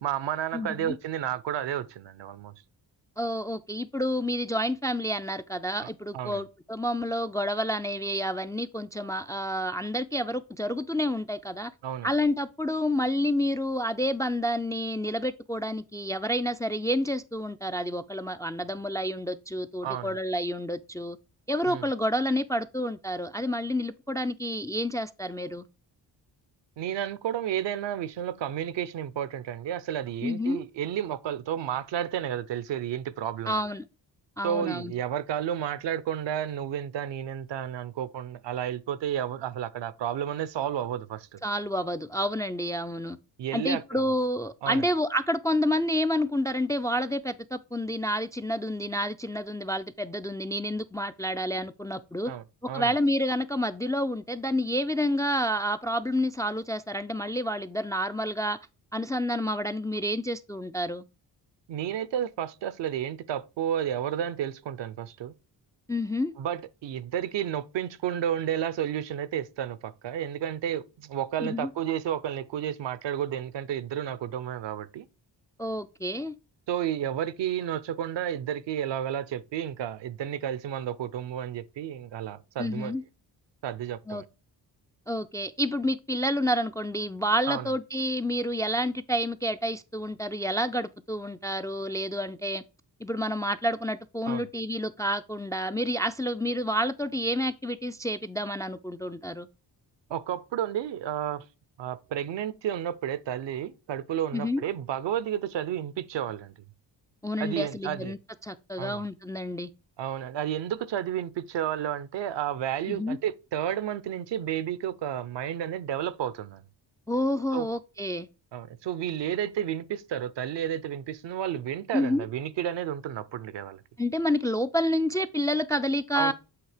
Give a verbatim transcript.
మా అమ్మ, నాన్నకి అదే హుహు. వచ్చింది. నాకు కూడా అదే వచ్చిందండి ఆల్‌మోస్ట్. ఓహ్! ఓకే. ఇప్పుడు మీది జాయింట్ ఫ్యామిలీ అన్నారు కదా! అ ఇప్పుడు కొ అవునండి. కుటుంబంలో గొడవలనేవి అవన్నీ కొంచెం ఆహ్, అందరికి ఎవరు జరుగుతూనే ఉంటాయి కదా! అవునండి. అలాంటప్పుడు మళ్ళీ మీరు అదే బంధాన్ని నిలబెట్టుకోవడానికి ఎవరైనా సరే ఏం చేస్తూ ఉంటారు? అది ఒకళ్ళ మ అన్నదమ్ములయ్యుండొచ్చు, అవునండి. తోటికోడళ్ళయ్యుండొచ్చు. ఎవరో హ్మ్. ఒకళ్ళు గొడవలనేవి పడుతూ ఉంటారు. అది మళ్ళీ నిలుపుకోవడానికి ఏం చేస్తారు మీరు? నేననుకోవడం ఏదైనా విషయంలో కమ్యూనికేషన్ ఇంపార్టెంట్ అండి. అసలది హుహు. ఏంటి ఎళ్లి ఒకళ్ళతో మాట్లాడితేనే గదా! తెలిసేది ఏంటి ప్రాబ్లమ్ అని. అవును. సో, అవునవును. ఎవరికాళ్ళు మాట్లాడకుండా నువ్వెంత, నేనెంత అని అనుకోకుండా అలా ఎళ్ళిపోతే ఎవరు అసలక్కడ ప్రాబ్లమ్ అనేది సాల్వ్ అవ్వదు ఫస్ట్. సాల్వ్ అవ్వదు. అవునండి. అవును. అంటే ఎళ్లి అక్క ఇప్పుడు అంటే అవునండి. వ్ అక్కడ కొంతమంది ఏమనుకుంటారంటే వాళ్ళదే పెద్ద తప్పుంది. నాది చిన్నదుంది. నాది చిన్నదుంది. వాళ్ళది పెద్దదుంది. నేనెందుకు మాట్లాడాలి అనుకున్నప్పుడు అవును. ఒకవేళ అవునండి. మీరు గనక మధ్యలో ఉంటే దాన్ని ఏ విధంగా ఆ ప్రాబ్లమ్‌ని సాల్వ్ చేస్తారు? అంటే మళ్ళీ వాళ్ళిద్దరు నార్మల్‌గా అనుసంధానం అవ్వడానికి మీరేం చేస్తూ ఉంటారు? నేనైతే అది ఫస్ట్ అసలది ఏంటి తప్పు, అది ఎవరిదా అని తెలుసుకుంటాను ఫస్టు. హుహు. బట్ ఇద్దరికీ నొప్పించకుండా ఉండేలా సొల్యూషన్ అయితే ఇస్తాను పక్కా. ఎందుకంటే ఒకళ్ళని హుహు. తక్కువ జేసి, ఒకళ్ళని ఎక్కువ జేసి మాట్లాడగూడదు. ఎందుకంటే ఇద్దరు నా కుటుంబమే గాబట్టి. ఓకే. సో, ఎవరికీ నొచ్చకుండా ఇద్దరికీ ఎలాగోలా చెప్పి, ఇంకా ఇద్దరిని కలిసి మనదో కుటుంబం అని జెప్పి ఇంకలా హుహు. సర్దుమ సర్ది ఓకే. చెప్తామండి. ఓకే. ఇప్పుడు మీకు పిల్లలున్నారనుకోండి. అవునండి. వాళ్ళతోటి మీరు ఎలాంటి టైం కేటాయిస్తూ ఉంటారు? ఎలా గడుపుతూ ఉంటారు? లేదు అంటే ఇప్పుడు మనం మాట్లాడుకున్నట్టు ఫోన్‌లు, అవును. టీవీలు కాకుండా మీరు అసలు మీరు వాళ్ళతోటి ఏం యాక్టివిటీస్ చేపిద్దామని అనుకుంటూ ఉంటారు? ఒకప్పుడండి ఆహ్, ఆహ్, ప్రెగ్నెన్సీ ఉన్నప్పుడే తల్లి కడుపులో హుహు. ఉన్నప్పుడే భగవద్గీత చదివి ఇనిపిచ్చేవాళ్ళండి. అది అవునండి. ఎన్ అసలు అది ఎంత చక్కగా అవును. ఉంటుందండి. అవునండి. అది ఎందుకు చదివి ఇనిపిచ్చేవాళ్ళు అంటే, ఆ వాల్యూ హుహు. అంటే థర్డ్ మంత్ నుంచి బేబీకి ఒక మైండ్ అనేది డెవలప్ అవుతుందండి. ఓహో! So okay. అవును. సో వీళ్ళేదైతే వినిపిస్తారో, తల్లి ఏదైతే వినిపిస్తుందో వాళ్ళు హుహు. వింటారండి. ఆ వినికిడనేది ఉంటుంది అప్పటికే వాళ్ళకి. అంటే మనకి లోపల నుంచే పిల్లల కదలిక అవును.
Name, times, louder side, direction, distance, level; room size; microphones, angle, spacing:
voice 1, 0.0-2.5 5.8-5.9 6.1-6.4 11.8-12.1 19.8-20.1 21.7-21.9 26.8-33.6 34.4-41.4 43.4-44.0 44.6-44.9 52.3-52.9 61.7-65.3 66.4-75.1 76.7-82.9 83.6-84.3 87.5-87.7 94.3-94.5 100.1-101.4 101.8-106.6 107.4-108.2 108.8-109.0 110.0-116.7 117.5-117.7 118.5-123.8 126.1-126.3, right 10 dB, 70° right, 0.7 m, -31 dB
voice 2, 0.5-1.0 3.2-11.7 12.0-21.2 21.5-25.7 30.2-30.6 33.5-33.8 34.4-34.9 41.4-43.2 43.5-52.3 52.6-58.6 58.9-61.0 65.9-66.3 71.4-71.7 75.6-76.3 82.6-83.0 84.1-84.2 85.1-92.6 93.0-99.5 104.3-104.6 107.2-109.7 112.9-113.2 117.1-118.3 121.9-122.2 124.0-126.3, equal, 10° left, 0.3 m, -29 dB
8.1 x 2.9 x 4.9 m
cardioid pair, 55°, 45 cm